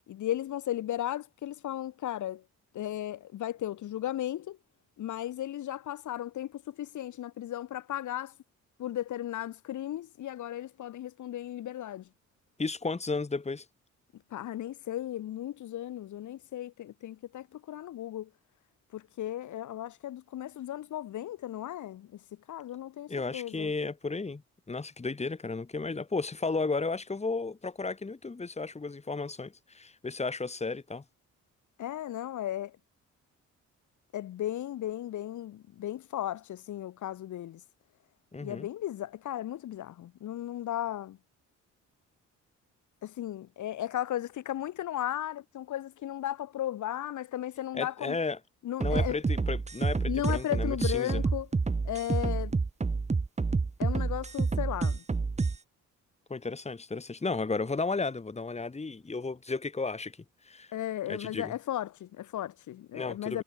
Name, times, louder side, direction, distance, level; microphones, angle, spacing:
voice 1, 0.1-2.4 2.7-4.6 5.0-8.3 8.8-12.1 14.3-18.3 18.9-22.2 22.5-23.7 31.8-32.7 34.1-37.6 38.4-41.2 43.0-48.2 48.6-49.2 50.1-51.5 51.8-52.5 53.8-55.0 60.7-63.4, left 12 dB, 75° left, 4.8 m, -35 dB
voice 2, 12.6-13.6 23.1-24.4 24.7-31.0 38.3-38.7 47.7-48.4 48.8-51.2 56.3-60.2 60.4-60.7 61.1-61.5 62.9-63.4, left 3 dB, 20° left, 3.0 m, -33 dB
sound 1, 48.8-55.6, right 4 dB, 20° right, 1.5 m, -28 dB
cardioid pair, 90°, 30 cm